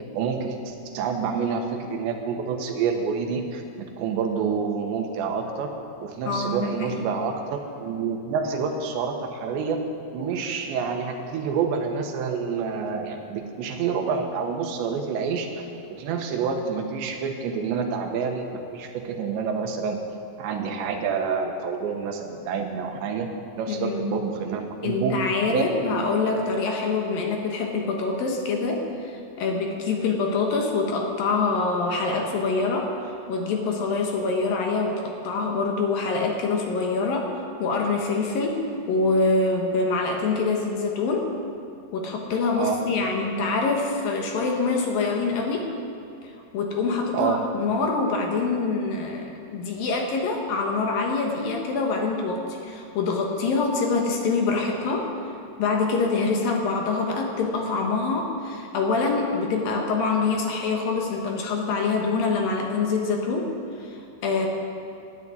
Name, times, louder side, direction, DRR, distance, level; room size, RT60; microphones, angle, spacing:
voice 1, 0.1-5.7 6.0-9.8 10.1-15.5 15.9-20.0 20.4-23.3 23.6-26.1 42.5-42.8 43.0-43.1 47.1-47.4, right 5 dB, 90° right, 4 dB, 3.5 m, -28 dB
voice 2, 6.2-7.1 23.7-24.3 24.8-32.9 33.3-41.3 41.9-45.7 46.5-55.1 55.6-64.5, left 3 dB, 65° left, 1 dB, 2.7 m, -25 dB
13.0 x 9.9 x 9.5 m, 2.8 s
omnidirectional pair, 4.9 m